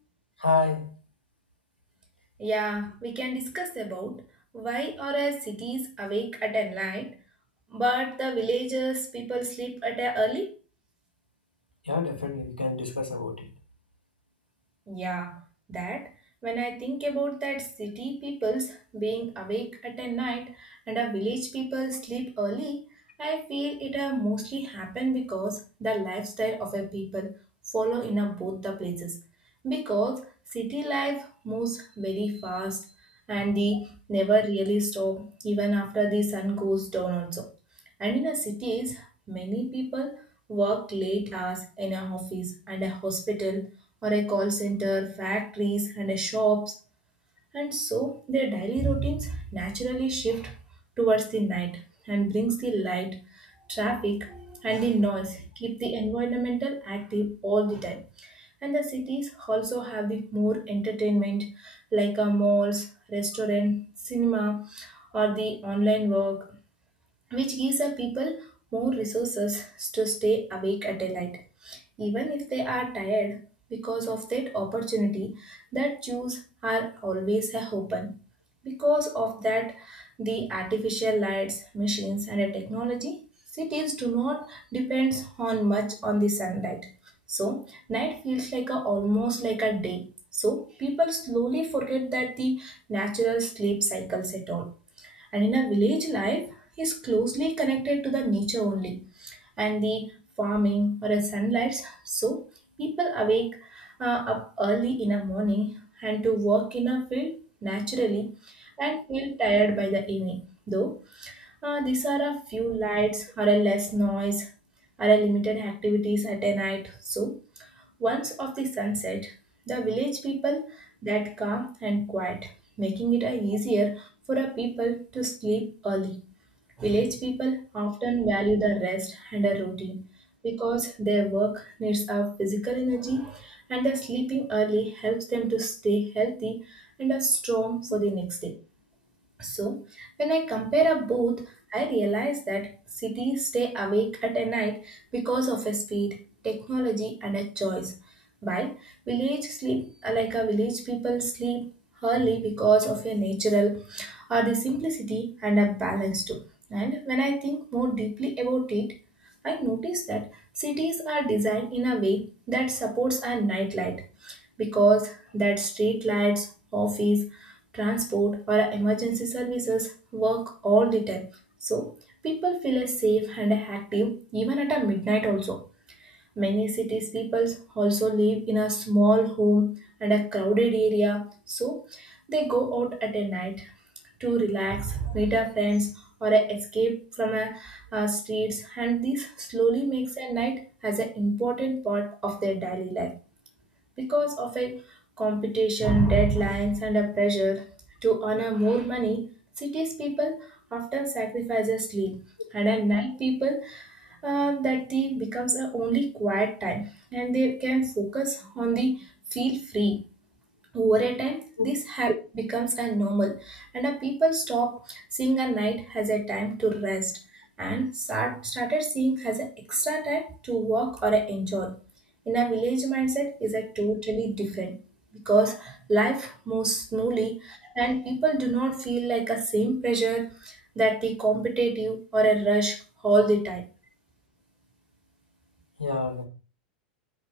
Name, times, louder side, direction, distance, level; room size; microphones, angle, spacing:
voice 1, 0.4-0.9 11.9-13.5 235.8-236.2, left 3 dB, 90° left, 2.0 m, -27 dB
voice 2, 2.4-4.2 4.5-7.2 7.7-10.5 14.9-15.4 15.7-16.1 16.4-22.8 23.2-27.4 27.7-29.2 29.6-32.8 33.3-37.5 38.0-40.2 40.5-43.7 44.0-46.7 47.5-50.5 51.0-53.2 53.7-66.5 67.3-73.4 73.7-78.2 78.6-83.2 83.5-86.9 87.3-94.7 95.0-100.1 100.4-102.5 102.8-114.5 115.0-117.4 118.0-119.3 119.7-122.5 122.8-126.2 126.8-130.0 130.4-138.6 139.4-142.7 143.0-148.0 148.4-151.7 152.0-156.4 156.7-158.9 159.4-160.3 160.6-171.3 171.6-172.0 172.2-175.7 176.4-183.7 184.2-193.2 194.0-197.7 198.0-199.3 199.6-202.2 202.5-210.0 210.7-217.2 217.6-221.8 222.3-224.8 225.3-233.7, right 2 dB, 25° right, 3.5 m, -27 dB
8.5 x 5.0 x 5.9 m
figure-of-eight pair, 85°, 5 cm